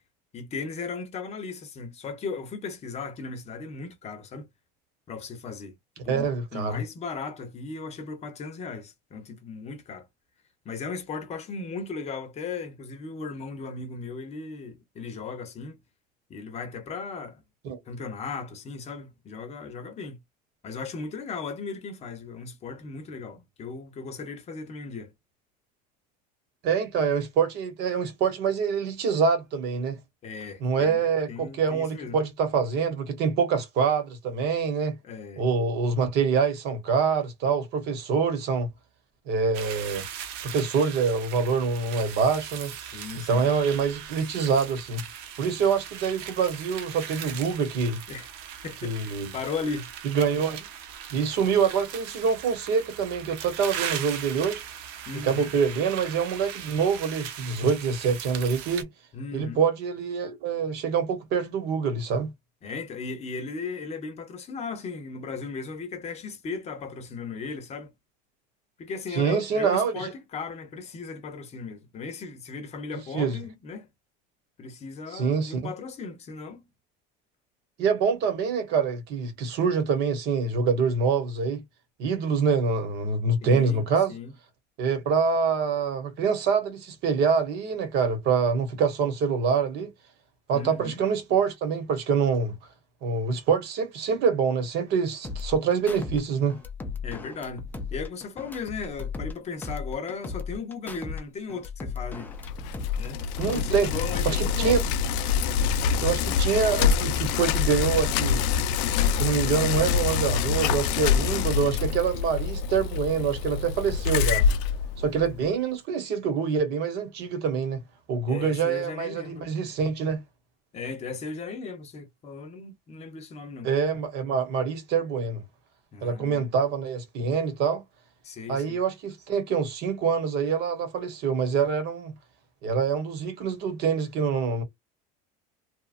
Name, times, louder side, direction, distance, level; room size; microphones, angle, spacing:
voice 1, 0.3-4.5 5.1-5.8 6.0-10.1 10.6-15.8 16.3-17.4 17.9-20.2 20.6-25.1 30.2-31.0 31.3-32.2 35.0-35.4 42.8-43.4 48.1-48.3 48.6-49.9 55.1-55.5 59.1-59.6 62.6-67.9 68.8-73.9 74.6-76.7 83.4-84.3 90.5-91.0 97.0-102.3 103.0-104.8 118.3-119.5 120.7-123.7 125.9-126.5 128.2-128.8, left 4 dB, 30° left, 0.8 m, -37 dB
voice 2, 6.1-6.8 17.6-17.8 26.6-30.0 30.6-34.9 35.4-38.7 39.3-40.0 40.4-42.7 43.1-45.0 45.4-48.0 48.8-49.3 50.0-50.6 51.1-54.6 55.2-58.9 59.3-62.3 69.1-70.1 73.1-73.4 75.1-75.7 77.8-81.6 82.0-84.1 84.8-89.9 90.5-92.5 93.0-96.6 103.4-103.9 104.2-104.8 106.0-108.4 109.2-114.4 115.0-117.8 118.1-120.2 123.6-125.4 126.0-127.8 128.5-132.1 132.6-134.6, right 5 dB, 55° right, 1.1 m, -25 dB
sound 1, 39.5-58.8, right 9 dB, 80° right, 0.8 m, -39 dB
sound 2, 95.2-96.2 96.5-99.4 99.6-101.2 101.5-104.3 104.6-105.2, left 5 dB, 10° left, 0.5 m, -36 dB
Bicycle, 102.3-115.4, left 7 dB, 80° left, 0.5 m, -25 dB
2.8 x 2.3 x 2.5 m
supercardioid pair, 130°, 20 cm